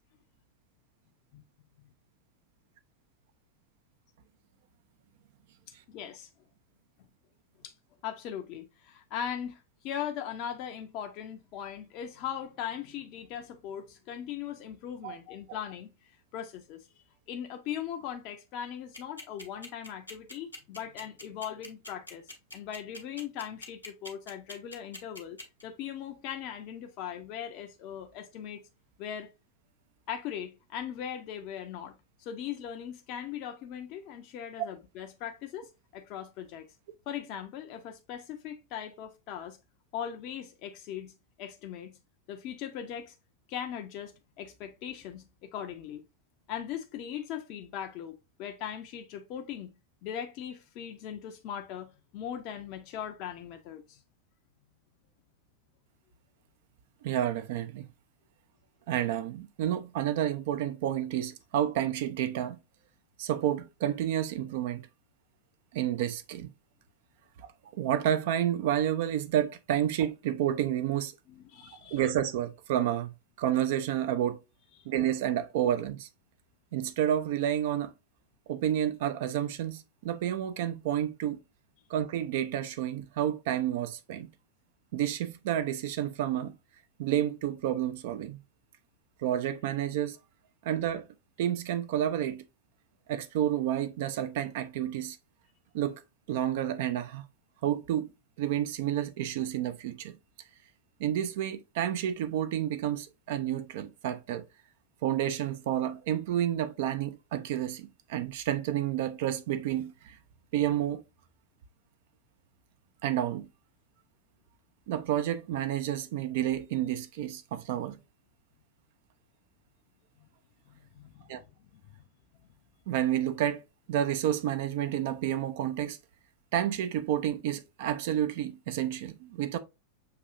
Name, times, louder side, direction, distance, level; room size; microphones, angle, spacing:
voice 1, 5.9-6.3 7.6-7.7 8.0-22.2 22.5-28.6 29.0-29.3 30.1-31.9 32.2-36.7 37.1-39.6 39.9-41.1 41.4-42.0 42.3-43.1 43.5-46.0 46.5-49.7 50.0-54.0 71.4-72.0 120.9-121.9, left 9 dB, 40° left, 0.5 m, -39 dB
sound 1, 18.9-25.6, left 2 dB, 85° left, 0.9 m, -43 dB
voice 2, 57.0-57.9 58.9-62.6 63.2-64.9 65.7-66.5 67.4-71.1 71.9-74.4 74.9-76.1 76.7-77.9 78.5-81.4 81.9-84.3 84.9-86.6 87.0-88.4 89.2-90.2 90.6-91.1 91.4-92.4 93.1-95.2 95.7-96.0 96.3-97.2 97.6-98.1 98.4-100.2 101.0-104.5 105.0-110.2 110.5-111.0 113.0-113.5 114.9-118.0 121.3-121.4 122.9-123.6 123.9-126.0 126.5-129.6, right 11 dB, 50° right, 0.4 m, -30 dB
6.6 x 2.7 x 2.3 m
figure-of-eight pair, 90°, 0 cm